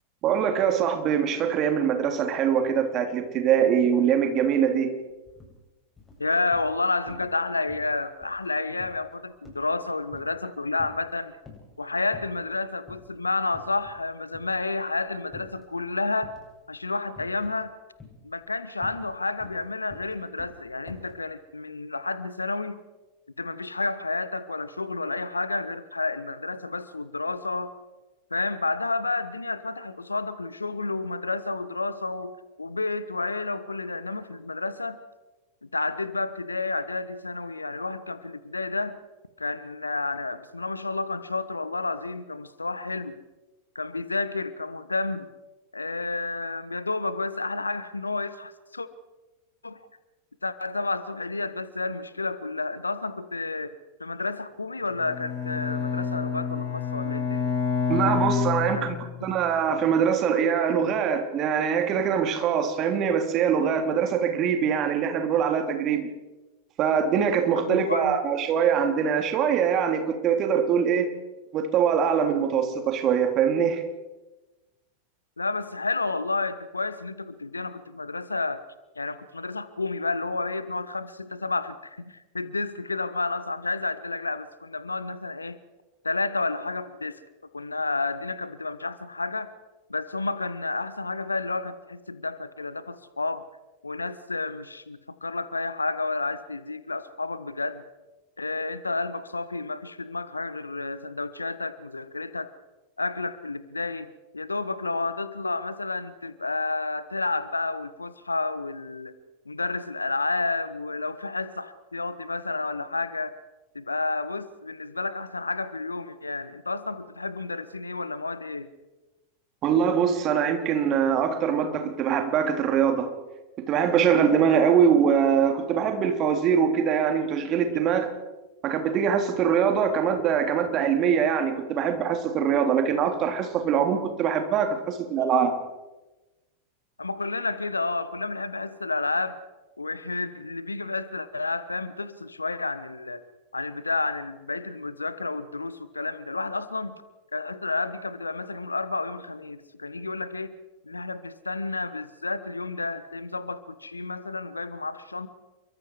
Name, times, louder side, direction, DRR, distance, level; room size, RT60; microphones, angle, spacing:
voice 1, 0.2-5.0 57.9-66.1 66.8-71.1 71.5-73.8 119.6-123.1 123.6-128.1 128.6-135.5, right 7 dB, 35° right, 6 dB, 3.3 m, -23 dB
sound 1, 4.4-4.6 4.9-5.6 6.0-6.8 7.1-7.4 7.7-10.5 10.8-11.7 12.1-12.5 12.9-13.1 13.5-14.0 14.3-15.7 16.2-16.6 17.2-17.6 17.9-21.2, left 3 dB, 15° left, 7.8 m, -48 dB
voice 2, 6.2-11.4 11.8-16.4 16.7-17.7 18.2-22.8 23.4-27.7 28.3-35.0 35.6-39.0 39.4-43.1 43.7-45.3 45.7-48.9 49.6-49.8 50.4-57.5 58.7-58.9 59.2-59.3 67.7-68.2 75.4-78.6 79.0-85.6 86.0-87.2 87.5-89.5 89.9-93.4 93.8-97.8 98.4-102.5 103.0-109.2 109.4-113.4 113.7-118.7 137.0-139.4 139.8-143.2 143.5-147.0 147.3-150.5 150.8-155.3, left 3 dB, 80° left, 15 dB, 1.3 m, -30 dB
Bowed string instrument, 55.0-59.3, left 6 dB, 40° left, 7.3 m, -28 dB
28.5 x 23.5 x 4.8 m, 1.1 s
figure-of-eight pair, 90°, 0 cm